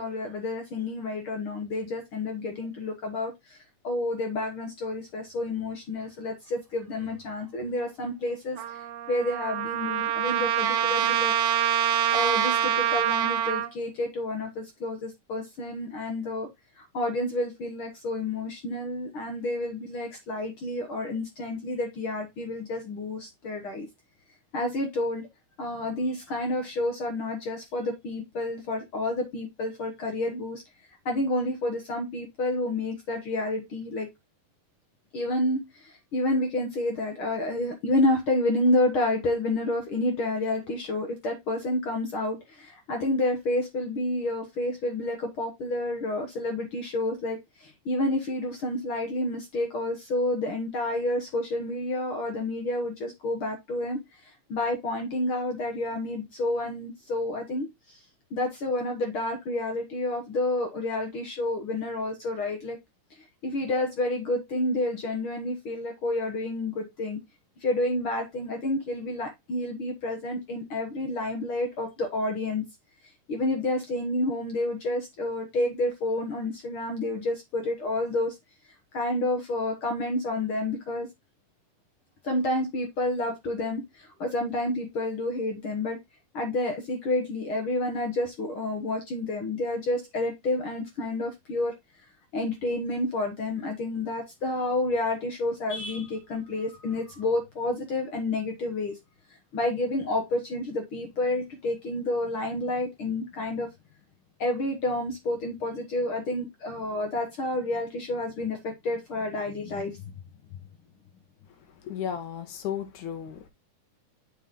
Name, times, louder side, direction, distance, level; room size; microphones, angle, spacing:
voice 1, 0.0-3.6 3.8-11.3 11.9-16.5 16.8-23.9 24.5-25.2 25.6-30.6 31.0-34.1 35.1-58.0 58.3-62.8 63.4-67.2 67.6-72.6 73.3-78.4 78.9-81.1 82.2-86.0 86.3-91.7 92.3-98.9 99.5-103.7 104.4-110.1, left 2 dB, 55° left, 1.5 m, -29 dB
Trumpet, 8.6-13.7, right 10 dB, 75° right, 1.8 m, -25 dB
voice 2, 111.8-113.5, left 9 dB, 75° left, 2.4 m, -34 dB
7.4 x 4.2 x 3.6 m
omnidirectional pair, 3.7 m